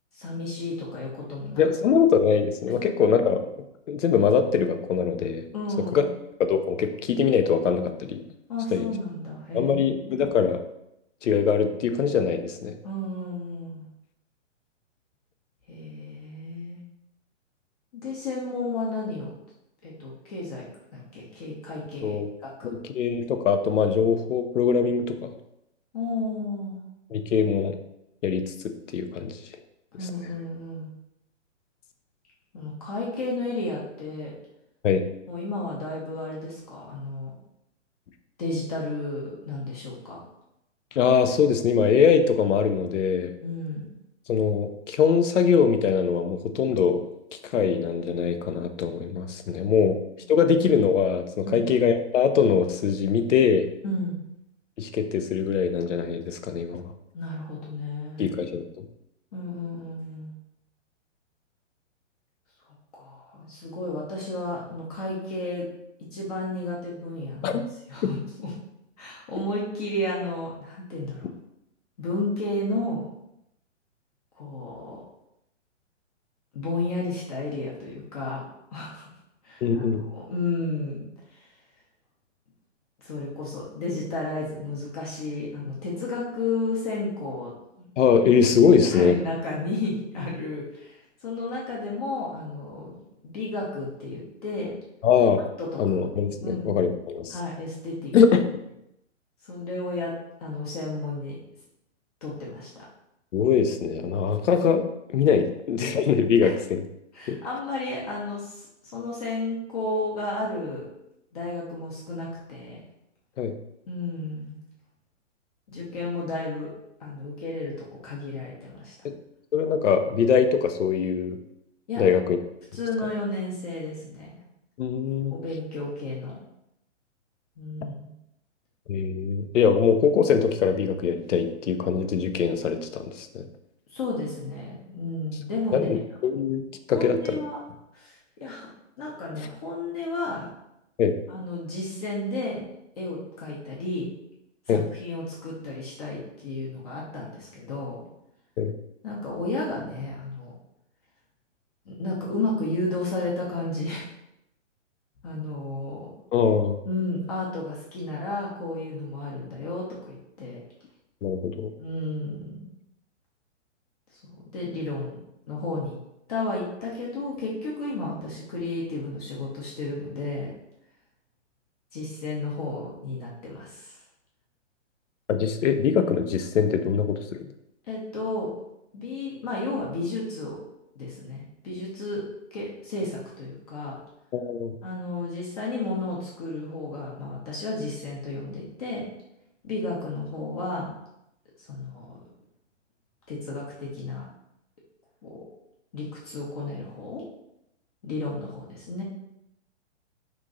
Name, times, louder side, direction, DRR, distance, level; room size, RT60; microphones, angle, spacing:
voice 1, 0.1-1.6 2.7-2.8 5.5-6.1 8.5-10.3 12.8-13.9 15.7-16.8 17.9-19.3 19.8-20.7 20.9-22.2 22.4-22.7 25.9-26.8 29.9-30.9 32.5-34.3 35.3-37.3 38.4-40.2 43.4-43.9 51.5-51.6 53.8-54.1 57.1-58.3 59.3-60.3 63.0-65.7 66.1-67.6 67.9-68.5 69.0-71.3 72.0-73.0 74.4-75.0 76.5-78.4 78.7-79.0 79.4-81.1 83.0-87.9 88.9-92.9 93.2-94.7 95.6-96.0 96.4-96.7 97.3-98.1 99.4-100.1 100.4-101.4 102.2-102.7 106.4-106.5 107.1-108.7 108.9-110.8 111.3-112.8 113.9-114.6 115.7-116.7 117.0-119.1 121.9-122.0 122.7-124.3 125.3-126.3 127.6-128.1 133.9-135.9 136.9-137.6 137.9-138.7 139.0-140.4 141.3-142.6 143.0-144.1 144.7-148.0 149.0-150.5 151.9-154.1 155.2-156.1 156.9-160.6 161.8-162.7 164.5-165.2 165.5-166.0 166.3-170.5 171.9-174.0 177.9-178.5 178.9-180.6 181.0-182.2 182.5-184.0 184.8-189.0 189.6-190.9 191.7-192.1 193.3-194.2 195.2-195.4 195.9-197.2 198.0-199.0, left 2 dB, 30° left, -4 dB, 0.7 m, -32 dB
voice 2, 1.6-3.5 3.9-5.4 5.9-6.1 6.4-8.3 8.7-8.9 9.5-10.6 11.2-12.7 22.0-22.3 22.6-25.3 27.1-27.8 28.2-29.4 34.8-35.0 40.9-43.3 44.3-47.0 47.5-50.0 50.3-53.7 54.8-56.9 58.2-58.6 67.4-67.6 68.0-68.1 79.6-80.1 88.0-89.1 95.0-95.4 95.8-97.3 98.1-98.5 103.3-106.8 107.3-107.4 113.4-113.6 119.0-119.1 119.5-121.4 122.0-122.4 124.8-125.4 128.9-133.4 135.7-136.6 136.9-137.4 141.0-141.2 144.7-144.9 148.6-148.7 156.3-156.8 161.2-161.7 175.3-177.5 184.3-184.8, left 6 dB, 80° left, 8 dB, 0.5 m, -22 dB
2.9 x 2.6 x 3.7 m, 0.83 s
hypercardioid pair, 150°, 36 cm